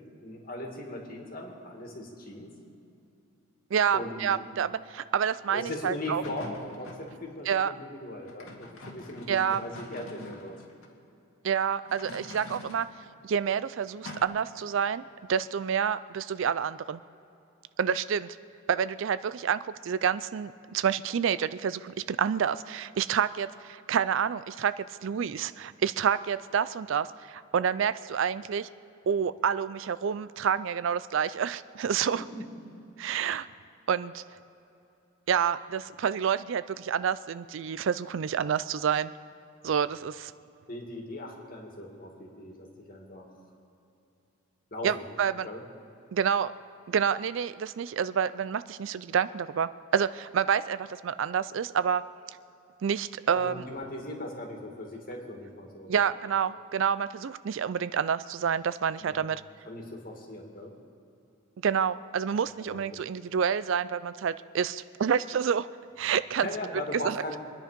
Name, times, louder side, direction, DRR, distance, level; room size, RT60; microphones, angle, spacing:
voice 1, 0.0-2.5 3.9-4.3 5.5-10.5 32.2-32.5 40.7-43.3 44.7-45.1 45.4-45.7 53.3-56.0 59.0-59.2 59.6-60.7 62.6-63.1 66.4-67.4, left 1 dB, 40° left, 1 dB, 2.3 m, -39 dB
voice 2, 3.7-6.2 7.5-7.7 9.3-9.6 11.4-12.9 13.2-15.0 15.3-17.0 17.8-18.4 18.7-28.7 29.1-32.2 33.0-33.5 33.9-34.2 35.3-39.1 39.6-40.3 44.8-45.5 46.1-46.5 46.9-52.0 52.8-53.6 55.9-59.4 61.6-65.7 66.0-66.5 67.0-67.1, right 7 dB, 60° right, 15 dB, 0.4 m, -28 dB
sound 1, 6.0-7.2 8.2-10.9 11.9-12.9 14.0-14.2, left 2 dB, 75° left, 2.1 m, -45 dB
24.5 x 10.0 x 5.2 m, 2.8 s
head